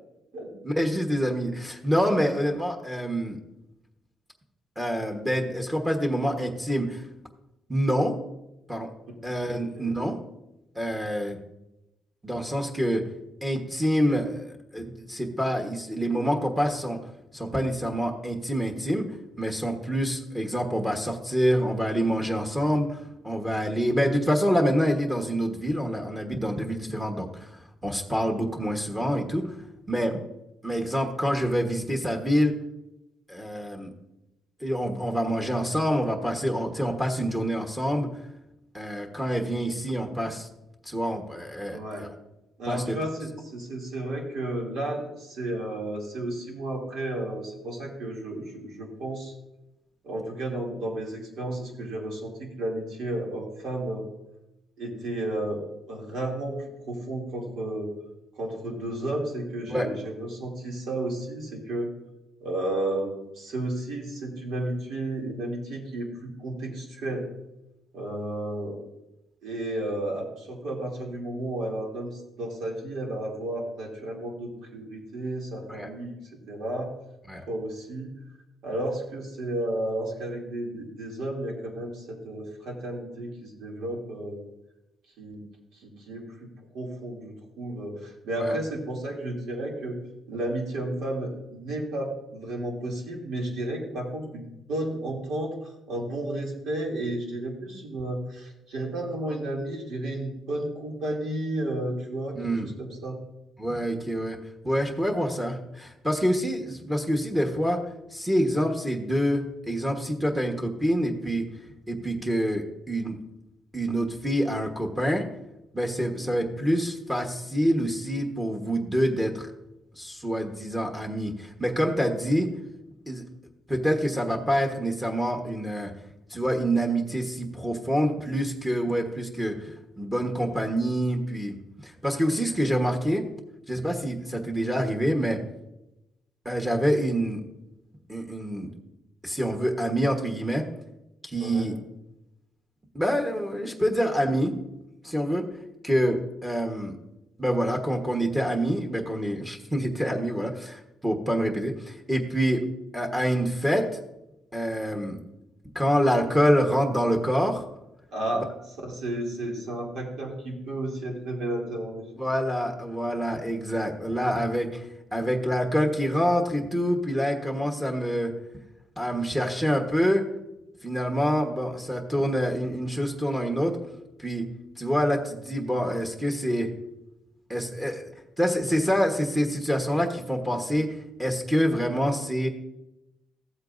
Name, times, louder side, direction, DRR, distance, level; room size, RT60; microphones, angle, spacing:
voice 1, 0.6-3.4 4.8-7.0 7.7-8.2 8.7-8.9 9.2-10.2 10.7-11.4 12.2-13.1 13.4-17.0 17.3-19.1 19.4-27.5 27.8-29.5 29.9-30.2 30.6-32.6 33.3-33.9 34.6-38.1 38.7-40.5 40.9-42.1 42.7-43.0 59.7-59.9 75.7-75.9 77.3-77.4 88.4-88.6 102.3-102.7 103.6-104.4 104.6-107.8 108.1-111.4 111.9-113.2 113.7-115.3 115.7-119.5 120.0-122.5 123.1-123.2 123.7-125.9 126.3-131.5 131.8-133.3 133.7-135.4 136.4-137.4 138.1-138.7 139.2-140.7 141.2-141.8 142.9-144.6 145.0-145.5 145.8-146.9 147.4-152.7 152.9-154.0 154.5-155.2 155.7-157.6 162.2-164.8 165.1-168.3 169.0-170.3 170.8-173.8 174.2-174.4 174.8-176.7 177.5-178.0 178.4-182.5, equal, 10° right, 2 dB, 1.3 m, -26 dB
voice 2, 9.5-9.9 41.7-42.1 42.6-49.3 50.0-54.0 54.8-55.6 55.9-57.9 58.4-61.9 62.4-67.3 67.9-68.8 69.4-76.1 76.5-76.9 77.5-78.1 78.6-84.4 85.2-85.4 85.7-90.0 90.3-103.2 116.0-116.3 141.4-141.7 158.1-162.1, right 1 dB, 75° right, -1 dB, 2.7 m, -32 dB
14.5 x 8.1 x 2.7 m, 0.91 s
cardioid pair, 90°, 0 cm